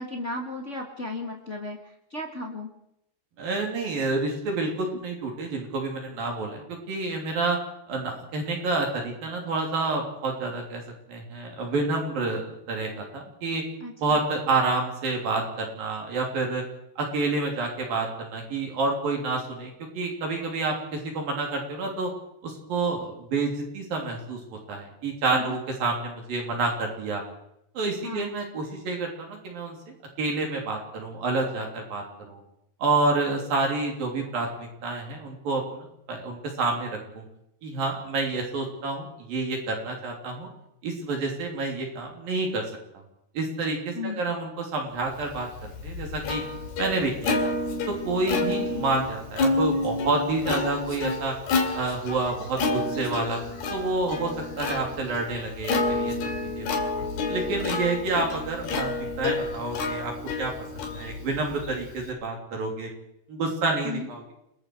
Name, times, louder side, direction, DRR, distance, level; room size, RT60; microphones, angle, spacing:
voice 1, 0.0-2.7 13.8-14.2 25.3-25.6 28.0-28.3 43.9-44.2 48.6-48.8 63.8-64.1, left 2 dB, 30° left, 1 dB, 1.3 m, -35 dB
voice 2, 3.4-6.6 6.9-7.6 7.9-10.8 11.1-13.6 14.0-16.6 17.0-22.1 22.4-24.4 24.7-27.2 27.7-32.4 32.8-37.2 37.6-40.5 40.8-42.6 43.3-46.4 46.8-47.5 48.0-51.3 51.7-53.4 53.7-54.3 54.6-56.1 56.6-56.7 57.3-58.9 59.2-60.1 60.4-62.9 63.3-64.2, right 3 dB, 60° right, 1 dB, 5.0 m, -28 dB
Plucked string instrument, 45.4-62.1, left 3 dB, 75° left, 4.7 m, -29 dB
29.5 x 21.5 x 4.8 m, 0.80 s
omnidirectional pair, 4.7 m